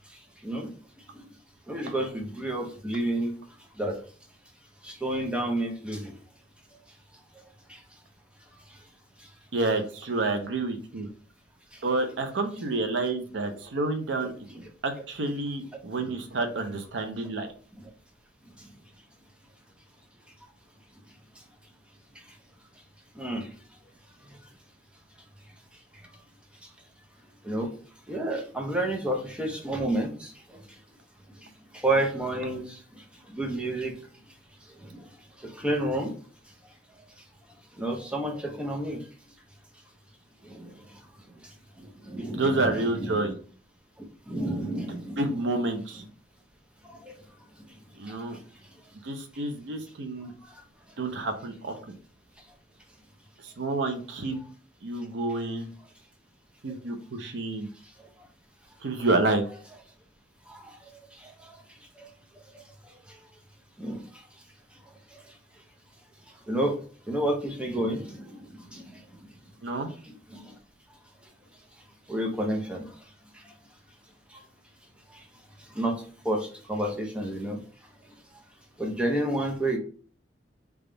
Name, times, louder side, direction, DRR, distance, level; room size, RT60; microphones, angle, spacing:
voice 1, 1.7-3.3 3.8-4.0 4.8-6.1 14.5-14.6 23.2-23.5 27.4-27.7 28.1-30.3 31.7-32.8 33.3-33.9 34.8-34.9 35.6-36.1 37.8-39.0 40.5-40.7 42.1-43.3 44.3-45.3 48.1-48.2 60.5-60.7 63.8-64.0 66.5-66.7 67.1-68.2 68.7-68.8 70.3-70.4 72.1-72.9 75.8-76.0 76.2-77.6 78.8-79.8, right 1 dB, 5° right, 1 dB, 0.6 m, -29 dB
voice 2, 9.5-11.1 11.8-14.3 14.8-17.5 42.3-43.4 45.2-46.0 48.0-48.4 49.0-50.3 51.0-51.7 53.4-54.4 54.8-55.7 56.6-57.7 58.8-59.4 69.6-69.9, right 2 dB, 90° right, 5 dB, 0.6 m, -29 dB
3.4 x 2.3 x 3.8 m, 0.42 s
head